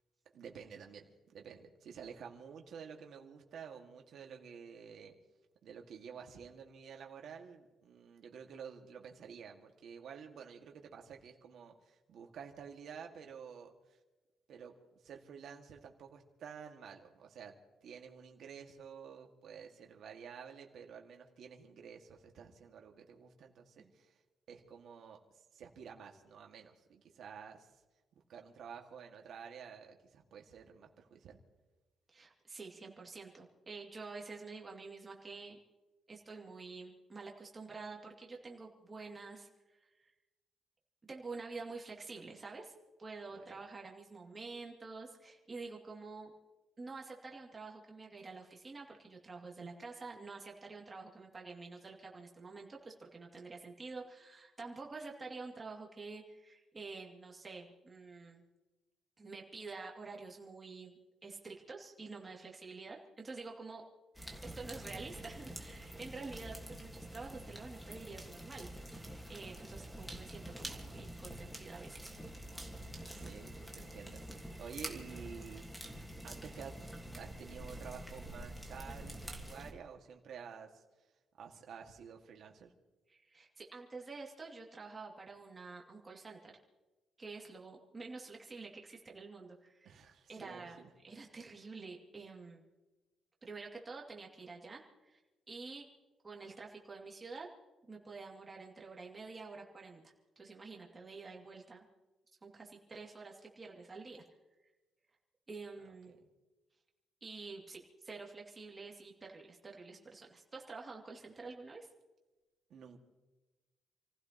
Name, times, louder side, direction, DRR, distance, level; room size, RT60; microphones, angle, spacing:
voice 1, 0.3-5.1 5.6-14.0 14.5-14.8 15.0-17.6 17.8-24.2 24.5-25.2 25.5-27.7 28.3-31.4 43.3-43.6 66.2-66.3 73.1-74.2 74.6-75.7 76.2-76.8 77.1-80.8 81.4-82.7 89.8-90.9 112.7-113.0, right 7 dB, 55° right, 2 dB, 2.0 m, -51 dB
voice 2, 32.1-35.6 36.1-40.1 41.1-42.7 43.0-46.3 46.8-58.4 59.2-63.8 64.4-72.1 83.1-86.5 87.2-90.0 90.3-90.8 91.0-92.6 93.4-95.2 95.5-95.9 96.2-97.5 97.9-101.8 102.4-104.2 105.5-106.1 107.2-111.9, right 3 dB, 20° right, -1 dB, 2.5 m, -48 dB
sound 1, 64.1-79.7, right 1 dB, 5° left, 1.7 m, -47 dB
28.5 x 16.0 x 3.0 m, 1.1 s
cardioid pair, 180°, 0 cm